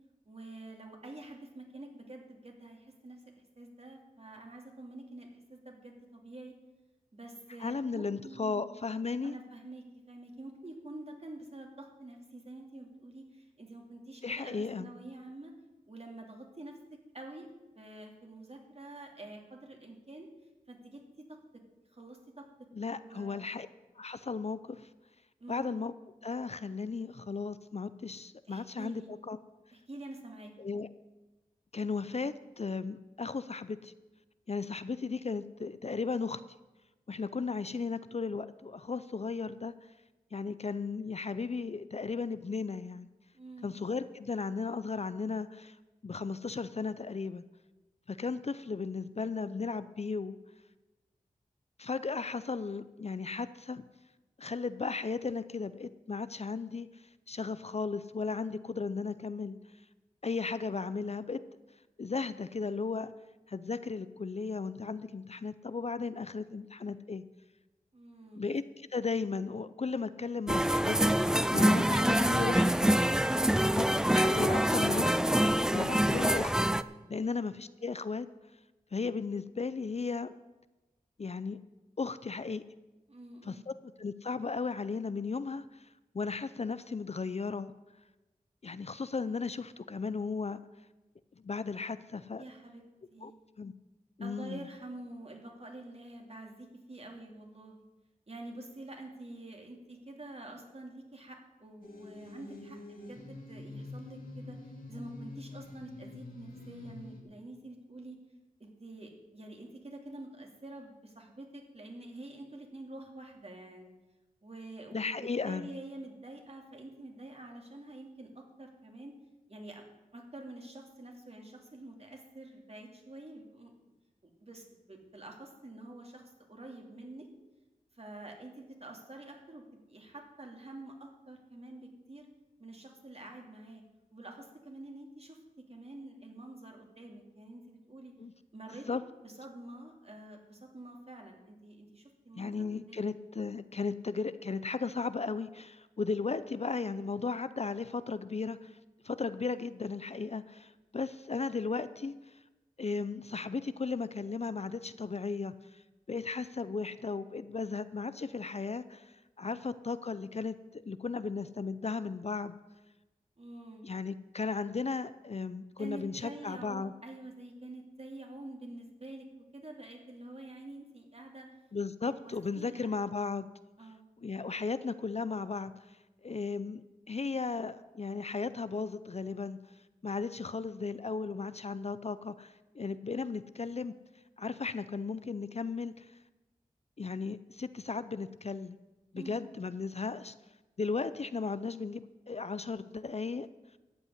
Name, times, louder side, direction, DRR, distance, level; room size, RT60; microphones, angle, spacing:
voice 1, 0.3-3.2 3.6-6.5 7.1-8.8 9.2-15.5 15.9-17.5 17.8-20.3 20.7-21.4 21.9-22.5 22.8-23.5 25.4-25.7 28.5-29.1 29.7-30.5 43.3-43.8 67.9-68.4 73.3-73.7 77.1-77.5 83.1-83.6 92.4-92.8 93.1-93.4 94.2-97.9 98.3-108.2 108.6-113.9 114.4-119.1 119.5-119.8 120.1-123.7 124.4-126.2 126.5-127.3 127.9-132.3 132.6-133.8 134.1-135.4 135.7-138.1 138.5-143.1 159.5-159.7 163.4-163.9 165.8-171.5 172.0-173.0 173.8-174.1 189.1-189.4, right 2 dB, 45° right, 2 dB, 2.6 m, -47 dB
voice 2, 7.6-9.4 14.2-14.9 22.7-23.7 24.0-24.9 25.5-25.9 26.2-29.4 30.6-30.9 31.7-33.9 34.5-36.4 37.1-39.7 40.3-43.1 43.6-45.8 46.0-47.4 48.1-50.4 51.8-53.8 54.4-59.6 60.2-61.4 62.0-63.1 63.5-67.2 68.4-73.0 74.1-76.5 77.1-78.3 78.9-80.3 81.2-81.6 82.0-82.6 83.5-85.9 86.1-87.7 88.6-90.7 91.4-92.4 93.2-93.3 93.6-93.7 94.2-94.7 114.9-115.7 138.2-138.3 138.9-139.0 142.4-148.8 149.0-152.3 152.8-162.6 163.8-166.9 171.7-173.5 174.2-176.0 176.2-179.6 180.0-183.9 184.4-186.2 187.0-188.8 189.1-190.3 190.8-193.5, left 4 dB, 45° left, 14 dB, 0.5 m, -36 dB
sound 1, 70.5-76.8, equal, 5° right, 0.4 m, -26 dB
sound 2, 101.8-107.2, left 2 dB, 70° left, 2.6 m, -46 dB
14.5 x 5.5 x 9.6 m, 1.1 s
wide cardioid pair, 60°, 15 cm